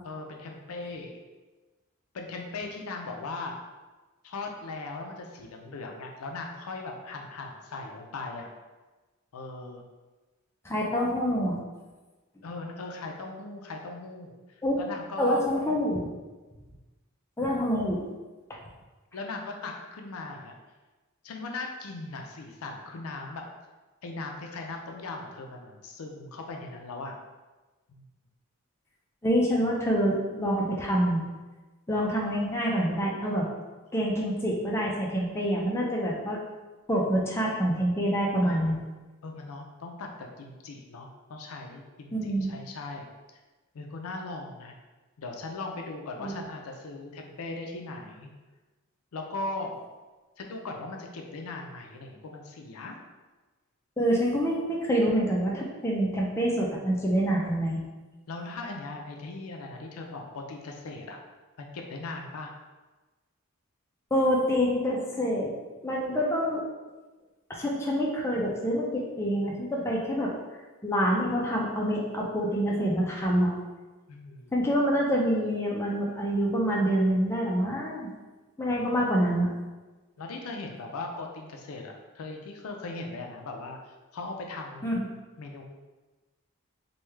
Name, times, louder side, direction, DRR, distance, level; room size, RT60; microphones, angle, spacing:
voice 1, 0.0-1.1 2.1-3.6 4.2-8.5 9.3-9.8 12.4-14.4 14.8-15.4 19.1-20.5 21.2-23.4 24.0-27.2 27.9-28.1 38.4-38.8 39.2-43.1 43.7-44.7 45.2-48.3 49.1-49.9 50.4-53.0 58.3-61.2 61.6-62.5 74.1-74.5 78.7-79.1 80.2-85.6, left 3 dB, 75° left, 2 dB, 0.4 m, -39 dB
voice 2, 10.6-11.6 14.6-14.8 15.2-16.2 17.4-18.0 29.2-31.2 31.9-33.5 33.9-36.4 36.9-38.8 42.1-42.5 46.2-46.4 54.0-57.8 64.1-65.5 65.8-66.6 67.5-70.3 70.8-73.5 74.5-78.1 78.6-79.5 84.8-85.1, equal, 10° left, -3 dB, 0.4 m, -26 dB
3.1 x 2.2 x 3.3 m, 1.2 s
head